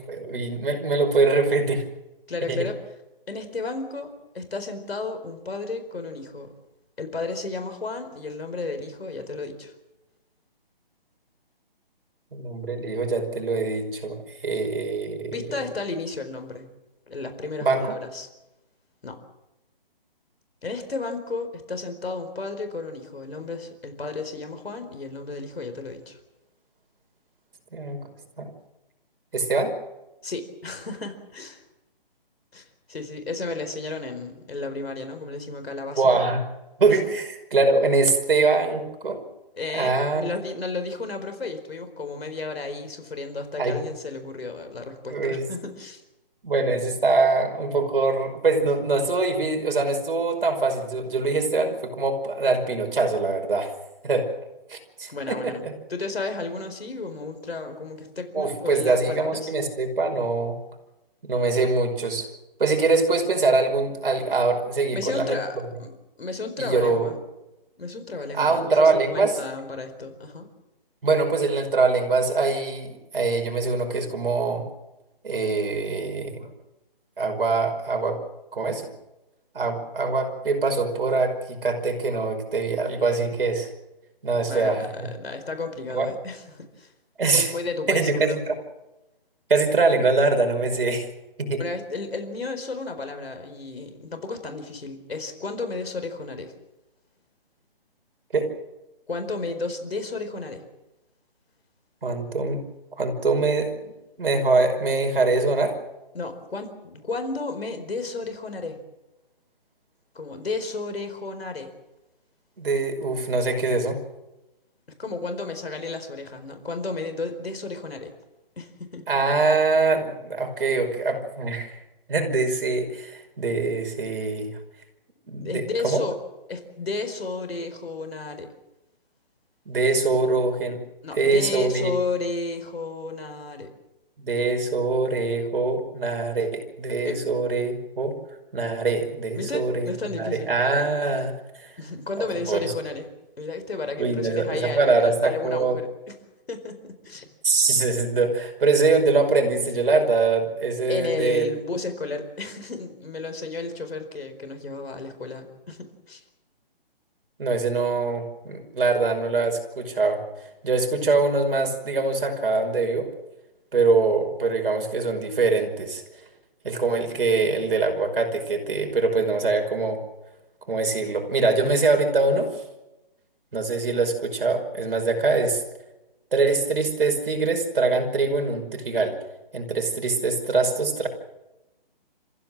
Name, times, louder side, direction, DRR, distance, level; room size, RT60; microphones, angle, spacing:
voice 1, 0.0-1.8 2.5-2.7 12.3-15.3 17.6-17.9 27.7-28.1 28.4-28.5 29.3-29.8 36.0-36.4 36.8-39.3 39.7-40.2 43.6-43.7 45.1-45.4 46.4-53.7 54.0-54.3 54.7-55.7 58.3-60.6 61.2-62.3 62.6-65.4 66.6-67.1 68.3-69.4 71.0-74.7 75.2-76.5 77.2-78.2 78.5-78.9 79.5-83.7 84.2-85.1 85.9-86.1 87.2-87.5 87.9-88.5 89.5-91.1 91.4-91.6 98.3-98.5 102.0-102.6 103.0-105.8 112.6-114.0 119.1-121.8 122.1-124.5 125.3-126.0 129.7-130.8 131.2-131.9 134.2-138.2 138.5-139.9 140.2-141.3 141.6-141.7 142.2-142.7 144.0-145.8 147.4-151.5 157.4-160.2 160.6-163.1 163.7-166.0 166.6-170.0 170.7-172.5 173.5-175.6 176.3-179.2 179.5-181.1, right 3 dB, 65° right, 5 dB, 5.5 m, -23 dB
voice 2, 2.3-2.8 3.3-6.5 7.0-9.7 15.3-16.7 17.1-18.3 19.0-19.2 20.6-26.2 30.2-31.6 32.5-36.2 36.9-37.0 39.5-46.0 55.1-55.6 55.9-59.5 64.9-67.2 67.8-70.5 84.3-86.9 87.3-88.4 91.6-96.5 99.1-100.6 106.1-108.8 110.1-111.7 115.0-118.1 118.6-119.1 125.4-126.2 126.5-128.5 131.0-133.7 137.0-137.2 139.3-140.5 141.8-143.1 143.4-146.2 146.5-147.2 150.9-156.2, left 3 dB, 90° left, 7 dB, 4.5 m, -33 dB
28.5 x 15.5 x 7.6 m, 0.99 s
hypercardioid pair, 170°, 30 cm